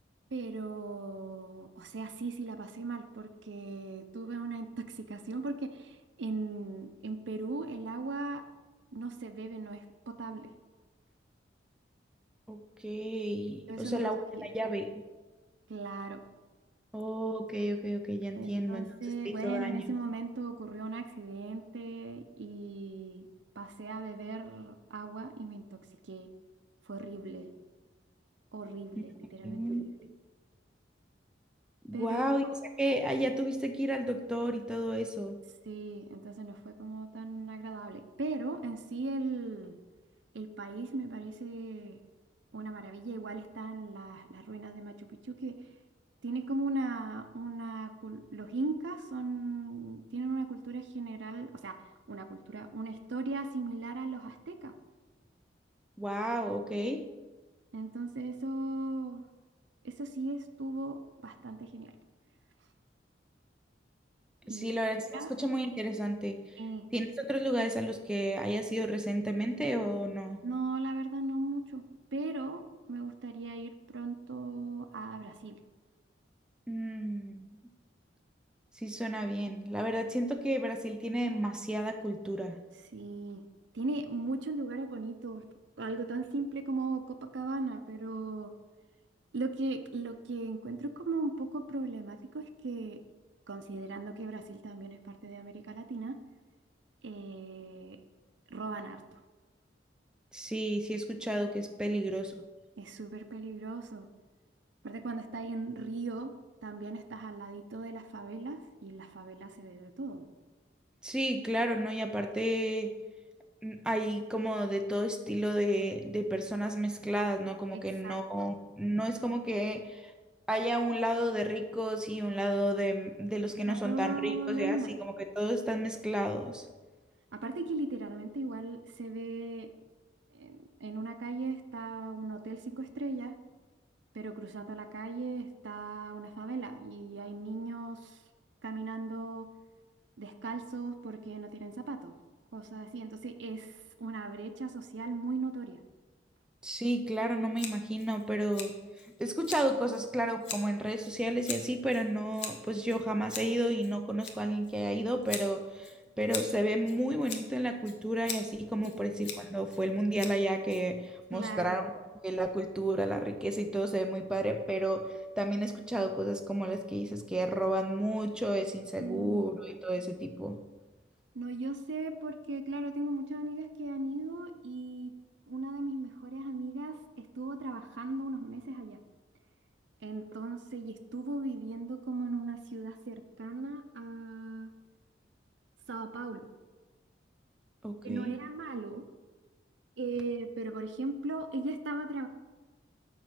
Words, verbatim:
Pero, o sea, sí, sí la pasé mal porque tuve una intoxicación porque en, en Perú el agua no se bebe, no es potable. Ok, o Eso sea, me el agua de la llave. claro. Oh, ok, ok, ok, ya entiendo. Entonces te Entonces, hizo bueno, en ese daño. momento ocurrió un accidente y pasé a beber agua y me intoxiqué. Fue horrible, horrible, literalmente horrible. Pero Wow, y o sea que allá tuviste que ir al doctor y todo eso. sí, entonces no fue como tan agradable. Pero en sí el, el país me parece una maravilla. Igual están las, las ruinas de Machu Picchu que tiene como una, una... Los incas son, tienen una cultura general, o sea, una cultura, una historia similar a los aztecas. Wow, ok. Entonces eso, eso sí estuvo bastante genial. Sí, la Y verdad se allá, escucha muy interesante. sí. ¿Tienes otros lugares a los que hayas ido recientemente o no? No, la verdad no mucho, pero me gustaría ir pronto a Brasil. Mm, sí, suena bien. La verdad siento que Brasil tiene demasiada cultura. Sí, tiene muchos lugares bonitos, algo tan simple como Copacabana, pero lo que, lo que encuentro como un poco problemático es que, considerando que Brasil también es parte de América Latina, eh, roban harto. Sí, sí he escuchado que es peligroso. Es súper peligroso. Aparte cuando estás en Río, también estás al ladito de las favelas y en las favelas se ve de todo. Sí, claro, ¿no? Y aparte mm, hay como de todo estilo de, de personas mezcladas, ¿no? Como que Exacto. no, no es como que haya un lado de ricos y un lado de, de los que no son tan No, ricos y no, así, como no. que todos están mezclados. Aparte que literalmente igual se ve en, en una calle está un hotel cinco estrellas, pero cruzando la calle está una favela y hay niños caminando descalzos porque no tienen zapatos, cosas así. Entonces es una brecha social muy notoria. Sí, claro, no me imagino, pero he escuchado cosas, claro, como en redes sociales y así, pero no, pues yo jamás he ido y no conozco a alguien que haya ido, pero, pero se ve muy bonito en la cultura y así como por decir cuando fue el mundial allá que Claro. mostraron que la cultura, la riqueza y todo se ve muy padre, pero también he escuchado cosas como las que dices que roban mucho, es inseguro y todo ese tipo. No, yo sé porque, claro, tengo muchas amigas que han ido y una de mis mejores amigas estuvo trabajando unos meses allá. Entonces, y estuvo viviendo como en una ciudad cercana a Sao Paulo, Ok. que no era malo, eh, pero por ejemplo, ella estaba trabajando.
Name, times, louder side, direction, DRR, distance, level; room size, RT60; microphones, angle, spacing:
voice 1, 0.3-8.4 8.9-10.5 13.7-14.5 15.7-16.2 18.3-23.3 23.6-25.8 26.1-26.3 26.9-27.5 28.5-29.9 31.9-32.2 35.7-39.8 40.3-42.0 42.5-45.6 46.2-51.8 52.1-54.7 57.7-59.2 59.8-61.9 64.5-64.8 65.1-65.3 66.6-66.9 70.4-71.8 72.1-75.6 82.9-83.4 83.7-85.4 85.8-88.5 89.3-93.0 93.5-96.2 97.0-98.0 98.5-99.0 101.8-102.0 102.8-104.1 104.8-106.3 106.6-110.3 117.7-118.5 123.7-124.9 127.3-129.7 130.3-133.3 134.1-138.2 138.6-139.5 140.2-142.1 142.5-145.8 158.8-159.1 161.3-161.8 169.0-169.4 171.3-175.1 175.5-177.0 177.4-179.0 180.0-184.7 185.9-186.5 188.0-189.0 190.0-192.3, right 3 dB, 75° right, 8 dB, 0.6 m, -38 dB
voice 2, 12.5-15.0 16.9-18.9 19.2-19.8 29.4-30.1 31.8-32.4 32.8-35.4 56.0-57.0 64.5-66.4 66.9-70.4 76.7-77.5 78.8-82.6 100.3-102.3 111.0-113.0 113.6-120.1 120.5-126.6 146.6-148.8 149.2-161.9 162.2-170.6 187.8-188.3, right 1 dB, 5° right, 4 dB, 0.5 m, -32 dB
Scissors, 147.6-161.3, left 6 dB, 70° left, 0.9 m, -44 dB
8.9 x 3.2 x 6.3 m, 1.3 s
head